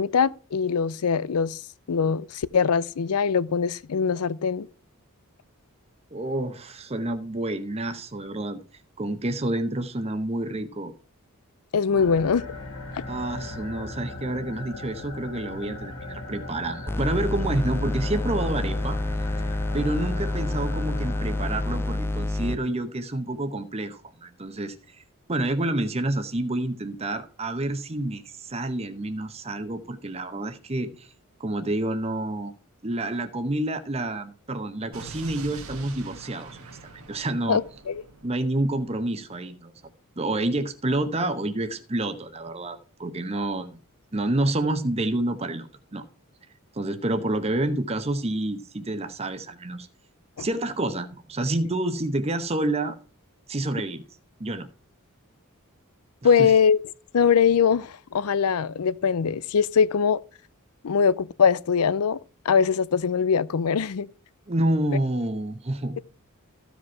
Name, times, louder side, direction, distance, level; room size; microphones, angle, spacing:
voice 1, 0.0-1.6 1.9-4.7 11.7-12.4 37.5-38.0 50.4-50.5 56.2-56.8 57.1-60.2 60.8-62.2 62.4-64.1, left 6 dB, 80° left, 0.5 m, -22 dB
voice 2, 6.1-8.6 9.0-10.9 11.9-12.2 13.1-19.0 19.7-25.0 25.3-31.1 31.4-32.5 32.8-37.6 38.2-39.7 40.2-43.8 44.1-46.0 46.7-49.9 50.4-52.9 53.5-54.0 54.4-54.7 56.2-56.5 64.5-66.0, right 1 dB, 30° right, 0.8 m, -28 dB
sound 1, 11.9-22.4, left 2 dB, 60° left, 2.3 m, -38 dB
sound 2, 16.9-22.6, left 1 dB, 10° left, 0.4 m, -28 dB
Explosion, 34.9-39.0, right 3 dB, 70° right, 1.7 m, -43 dB
14.5 x 5.1 x 4.6 m
head